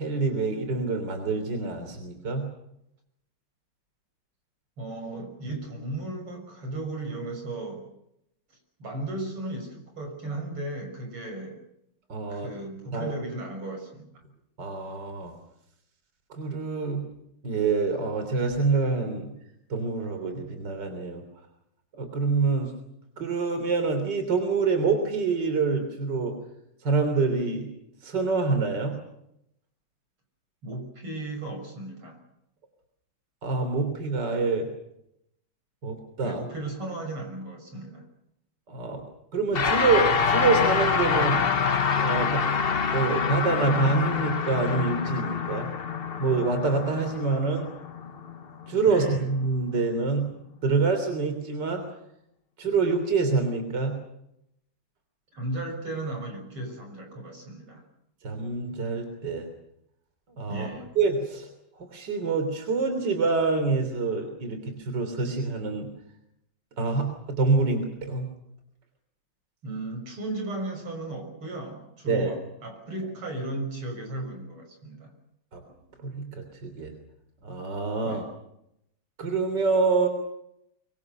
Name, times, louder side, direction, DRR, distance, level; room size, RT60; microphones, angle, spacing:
voice 1, 0.0-2.5 12.1-12.5 12.9-13.1 14.6-15.3 16.3-17.0 17.4-19.3 19.7-21.2 21.9-22.7 23.2-26.4 26.8-27.7 28.0-29.0 33.4-34.7 35.8-36.4 38.7-39.0 39.3-41.4 42.0-42.4 42.9-45.7 46.2-47.7 48.7-50.3 50.6-51.8 52.6-53.9 58.2-59.5 60.4-60.7 61.0-61.5 61.9-65.9 66.8-68.3 72.1-72.3 75.5-75.6 76.0-76.9 77.4-78.2 79.2-80.1, right 4 dB, 55° right, 7 dB, 4.0 m, -26 dB
voice 2, 4.8-7.9 8.8-11.6 12.3-14.2 30.6-32.2 36.2-38.1 48.8-49.3 55.3-57.9 60.5-61.0 69.6-75.1 78.1-78.3, right 2 dB, 85° right, 4 dB, 7.2 m, -35 dB
electronic riser mono, 39.5-49.0, left 6 dB, 45° left, 0.7 m, -26 dB
25.0 x 24.0 x 6.7 m, 0.79 s
omnidirectional pair, 2.3 m